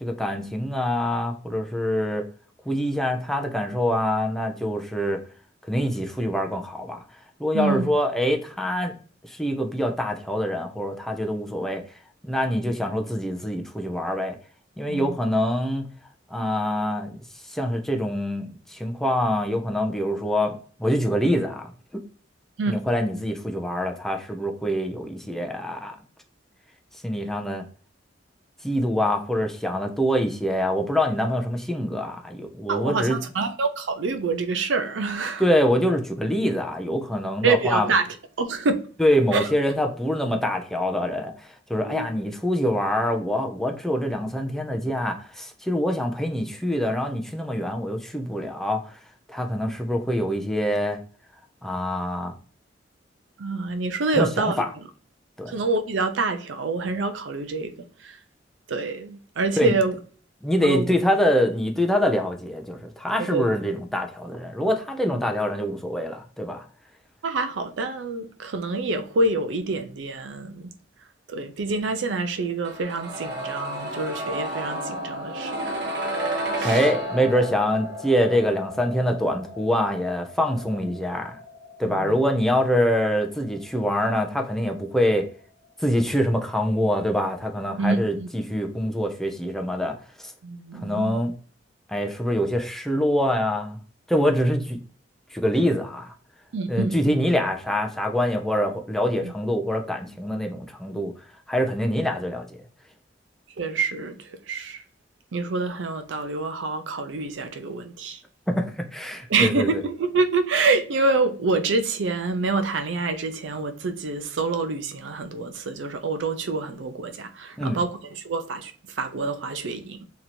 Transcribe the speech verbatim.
这个感情啊，或者是顾及一下他的感受啊，那就是肯定一起出去玩儿更好吧。如果要是嗯说，哎，他是一个比较大条的人，或者他觉得无所谓，那你就享受自己自己出去玩儿呗。因为有可能啊、像是这种情况，有可能比如说，我就举个例子啊，你嗯，后来你自己出去玩儿了，他是不是会有一些啊心理上的嫉妒啊，或者想的多一些呀？我不知道你男朋友什么性格啊，有我啊，我好像我只是从来没有考虑过这个事儿，对我就是举个例子啊，有可能我也比较的话。大条。对某些人他不是那么大条的人，就是哎呀，你出去玩儿，我我只有这两三天的假，其实我想陪你去的，然后你去那么远，我又去不了，他可能是不是会有一些啊啊，你说的这种有道理，想法？可对能我比较大条，我很少考虑这个。对，而且，对，你得对嗯，他的你对他的了解，就是他是不是这种大条的人？如果他这种大条人就无所谓了，对吧？他还好，但可能也会有一点点。对，毕竟他现在是一个非常紧张，就是学业非常紧张的时候。哎，没准儿想借这个两三天的短途啊，也放松一下儿对吧？如果你要是自己去玩儿呢，他肯定也不会自己去什么康过，对吧？他可能还是嗯继续工作、学习什么的，可能，哎，是不是有些失落呀？这我只是举举个例子啊，呃，具嗯嗯体你俩啥啥关系，或者了解程度，或者感情的那种程度，还是肯定你俩最了解。确实确实，你说的很有道理，我好好考虑一下这个问题。对对对。因为我之前没有谈恋爱之前，我自己 solo 旅行了很多次，就是欧洲去过很多国家，然后包嗯。括也去过法法国的滑雪营。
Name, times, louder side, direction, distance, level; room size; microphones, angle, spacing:
voice 1, 0.0-2.2 2.7-5.2 5.6-7.0 7.4-8.9 9.2-11.8 12.2-14.4 14.8-15.9 16.3-21.7 22.7-26.0 27.0-27.6 28.6-33.2 35.4-37.9 39.0-49.0 49.3-51.0 51.6-52.3 54.1-54.7 55.4-55.6 59.6-59.7 60.4-66.6 76.6-81.4 81.8-85.3 85.8-90.3 90.8-91.3 91.9-93.8 94.1-94.8 95.3-96.1 96.7-101.1 101.5-102.6 108.5-109.8 117.6-117.8, equal, ahead, 0.5 m, -25 dB
voice 2, 7.5-7.9 14.9-15.1 22.6-22.7 32.7-35.4 37.4-38.8 39.3-39.5 41.8-42.1 53.4-54.6 55.5-58.2 58.7-60.0 60.6-61.0 63.2-63.4 67.2-70.7 71.3-75.9 76.6-76.8 81.8-82.2 87.8-88.3 90.4-91.1 96.5-97.1 99.2-99.3 103.6-104.8 105.3-108.2 109.3-120.0, right 3 dB, 85° right, 0.5 m, -26 dB
sound 1, 72.6-84.5 84.8-84.9, right 1 dB, 65° right, 0.8 m, -33 dB
3.0 x 2.6 x 4.1 m
head